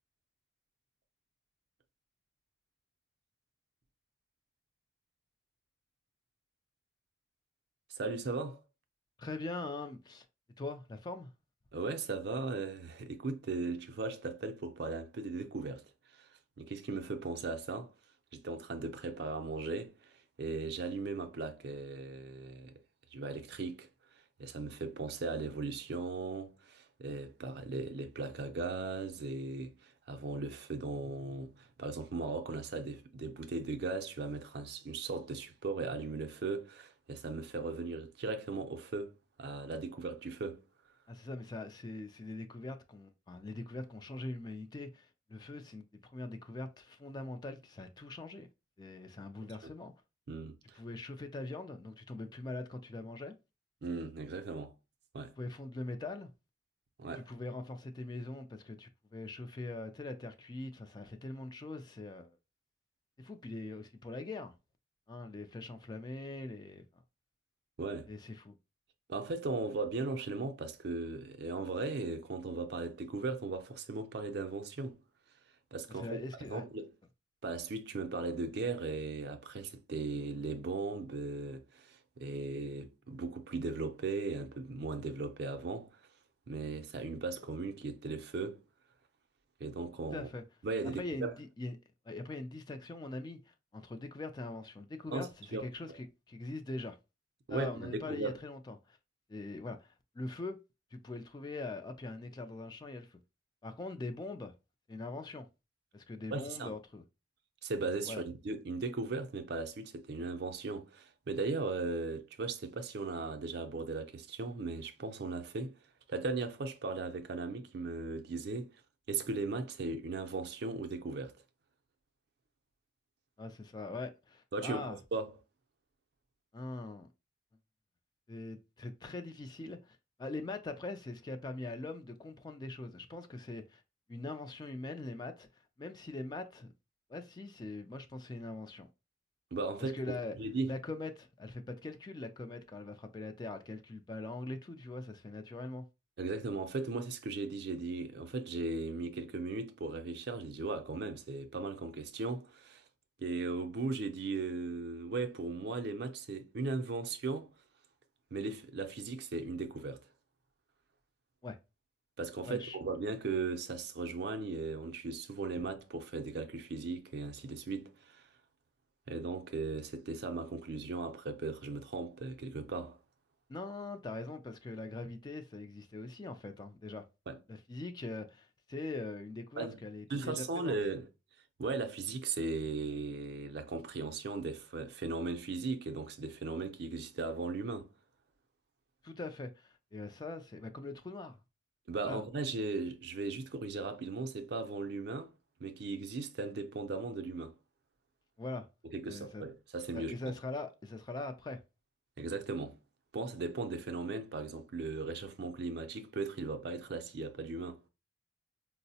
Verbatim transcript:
Salut, ça va? Très bien, hein. Et toi, la forme? Ouais, ça va. euh, écoute, euh, tu vois, je t'appelle pour parler un peu des découvertes. Et qu'est-ce qui me fait penser à ça? J'étais en train de préparer à manger et j'ai allumé ma plaque euh, tu vois, électrique et ça me fait penser à l'évolution euh, par les, les plaques à gaz et avant le feu dans... Par exemple, au Maroc, on a ça, des, des bouteilles de gaz, tu vas mettre un- une sorte de support et allumer le feu et ça me fait revenir directement au feu, à la découverte du feu. Ah, c'est ça, mais ça, c'est c'est des découvertes qu'on, enfin, les découvertes qui ont changé l'humanité. Le feu, c'est une des premières découvertes fondamentales qui ça a tout changé. C'est c'est un bouleversement. Hmm. Tu pouvais chauffer ta viande, donc tu tombais plus malade quand tu la mangeais. Hmm, exactement. Tu Ouais. pouvais fondre le métal. Tu Ouais. pouvais renforcer tes maisons parce que tu pouvais chauffer, euh, tu sais, la terre cuite. Enfin, ça a fait tellement de choses. C'est euh, c'est fou. Puis les- aussi pour la guerre, hein, les flèches enflammées, les, enfin, Ouais. et c'est fou. Bah, en fait, on voit bien l'enchaînement parce que, et en vrai, quand on va parler de découverte, on va forcément parler d'invention. Parce qu'en C'est fait, est-ce par que ouais, exemple, par la suite, tu me parlais de guerre et après, c'était les bombes euh, et beaucoup plus développées et un peu moins développées avant. Mais ça a une base commune qui était le feu. Et donc, tout à on... fait. ouais, il y a des Après, il y a une, découvertes. di- il y a- ouais, après, il y a une distinction, mon ami, entre découverte et invention. Non, Découverte, c'est c'est c'est sûr. quelque chose qui, qui existe déjà. Ouais, Ça, on en la a parlé il y a découverte. très longtemps. Et voilà. Le feu, tu pouvais le trouver, euh, hop, il y a un éclair dans un champ, il y a le feu. Par contre, des bombes, c'est une invention. Parce que des Ouais, c'est bombes, ça. entre... C'est basé sur Voilà. une, dé- une découverte, mais par la suite, c'était une invention. Mais d'ailleurs, euh, tu vois, je sais pas si on a déjà abordé la question, mais je pense qu'on l'a fait. La dernière fois, je parlais avec un ami qui me disait, est-ce que les maths, c'est une invention ou découverte? Ah, c'est ça, ouais. Toi, tu en penses Ah, pas? hein. C'est c'est très difficile. Ah, les maths, après, c'est ce qui a permis à l'homme de comprendre des choses. Je pense que c'est une invention humaine, les maths, même si les maths, ouais, si, c'est, moi je pense que c'est une invention. Bah, en Parce fait, que c'est ce que la, j'ai la dit. comète, elle fait pas de calcul, la comète, quand elle va frapper la Terre, elle calcule pas l'angle et tout, tu vois, ça se fait naturellement. Exactement. En fait, moi, c'est ce que j'ai dit. J'ai dit, en fait, j'ai mis quelques minutes pour réfléchir. J'ai dit, ouais, quand même, c'est pas mal comme question. Et au bout, j'ai dit, euh, ouais, pour moi, les maths, c'est une invention. Mais les- la physique, c'est une découverte. Ouais, Parce qu'en ouais, fait, on je- voit bien que ça se rejoigne et on utilise souvent les maths pour faire des calculs physiques et ainsi de suite. Et donc, euh, c'était ça ma conclusion. Après, peut-être je me trompe euh, quelque part. non, t'as raison, parce que la gravité, ça existait aussi, en fait, hein, déjà. Ouais. La physique, euh, c'est euh, une Ouais, découverte, parce qu'elle de était toute déjà façon, présente. le... ouais, la physique, c'est la compréhension des ph- phénomènes physiques. Et donc, c'est des phénomènes qui existaient avant l'humain. Tout à fait. Et euh, ça, c'est bah, comme le trou noir. Bah, en Voilà. vrai, j'ai- je vais juste corriger rapidement. C'est pas avant l'humain, mais qui existe indépendamment de l'humain. Voilà. En quelque Et sorte, ça, ouais. Ça, c'est ça- mieux, et je ça pense. sera là, et ça sera là après. Exactement. Bon, ça dépend des phénomènes. Par exemple, le réchauffement climatique, peut-être il va pas être là s'il n'y a pas d'humain.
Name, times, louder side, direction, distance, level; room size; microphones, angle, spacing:
voice 1, 7.9-8.6 11.7-15.8 16.1-16.3 16.6-17.9 18.3-20.1 20.4-22.7 23.1-23.9 24.4-39.1 39.4-40.6 50.3-50.8 53.8-54.7 55.1-55.3 57.0-57.3 67.8-68.1 69.1-75.0 75.7-76.2 76.5-76.9 77.4-85.9 86.5-88.6 89.6-90.3 90.6-91.3 95.1-96.0 97.5-98.4 106.3-106.7 107.6-115.7 116.1-118.7 119.1-121.4 124.5-125.3 139.5-140.0 140.4-140.7 146.2-152.8 153.2-157.5 158.3-160.0 162.2-168.2 169.1-173.0 177.3-177.4 179.6-179.8 180.1-181.1 181.6-187.9 191.9-195.3 195.6-197.5 198.9-200.1 202.2-202.8 203.1-207.8, right 3 dB, 60° right, 0.5 m, -37 dB
voice 2, 9.2-10.3 10.6-11.3 41.1-48.5 48.8-49.9 50.7-53.3 55.4-56.3 57.3-62.4 63.2-64.5 65.1-67.0 68.1-68.5 75.9-76.6 90.1-90.4 91.0-91.8 92.1-97.0 97.5-99.0 99.3-100.6 100.9-103.2 103.6-104.5 104.9-105.5 105.9-107.0 108.1-108.2 123.4-125.0 126.5-127.1 128.3-133.8 134.1-136.7 137.1-138.9 139.8-140.3 140.7-145.8 161.4-161.6 162.5-162.8 173.5-177.0 177.5-180.7 189.0-191.4 192.0-192.2 198.4-198.7 199.0-199.4 199.9-201.6, left 2 dB, 20° left, 0.3 m, -42 dB
4.5 x 2.0 x 2.7 m
head